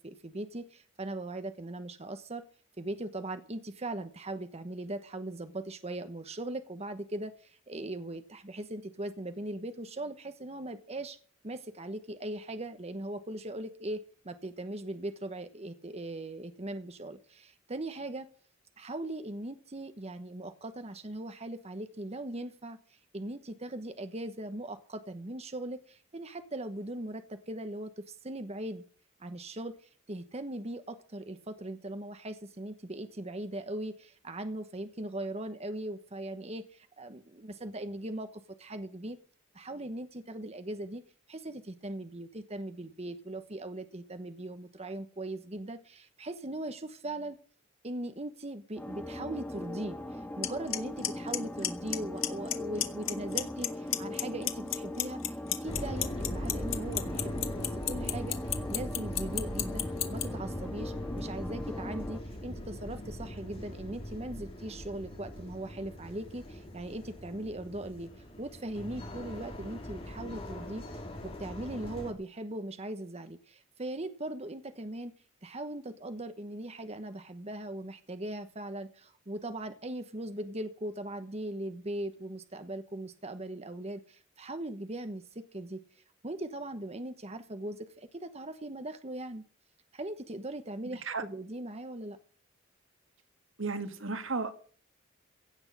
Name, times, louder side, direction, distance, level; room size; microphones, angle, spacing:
voice 1, 0.0-2.4 2.8-11.2 11.4-18.3 18.8-28.8 29.2-39.2 39.5-41.0 41.3-47.4 47.8-68.1 68.4-70.8 71.2-75.1 75.4-89.4 89.9-92.2, right 1 dB, 30° right, 1.1 m, -39 dB
sound 1, 48.8-62.2, left 1 dB, 10° left, 1.7 m, -40 dB
Clock, 50.4-50.5 50.7-51.1 51.3-52.0 52.2-52.5 52.8-53.7 53.9-60.2, left 13 dB, 85° left, 1.6 m, -28 dB
sound 2, 55.7-72.1, equal, 30° left, 3.0 m, -40 dB
voice 2, 93.6-94.5, right 4 dB, 75° right, 1.9 m, -33 dB
16.5 x 6.3 x 9.6 m
head